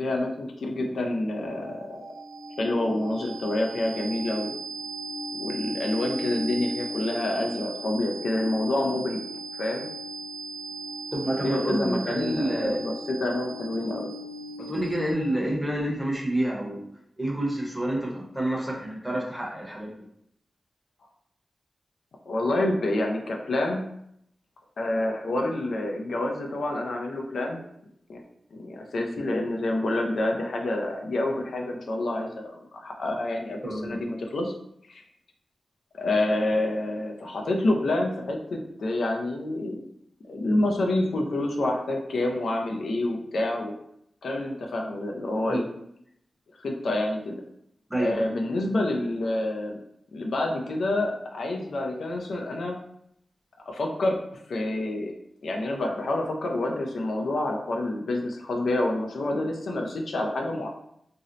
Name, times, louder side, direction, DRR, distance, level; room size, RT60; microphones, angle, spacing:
voice 1, 0.0-2.1 2.6-4.5 5.4-9.2 9.6-9.9 11.4-14.1 22.3-23.8 24.8-27.6 28.1-28.2 28.5-34.5 34.9-35.0 35.9-39.9 40.3-43.7 44.2-45.6 46.6-47.4 48.0-49.8 50.1-52.8 53.7-54.2 54.5-55.1 55.4-60.7, left 1 dB, 80° left, 2 dB, 0.4 m, -28 dB
sound 1, 1.5-15.4, right 2 dB, 75° right, 0.3 m, -37 dB
voice 2, 11.1-12.8 14.6-16.8 17.2-19.9 33.6-34.0 45.5-45.6 47.9-48.2, right 1 dB, 5° right, -3 dB, 0.7 m, -28 dB
2.6 x 2.1 x 3.7 m, 0.74 s
wide cardioid pair, 125°, 0 cm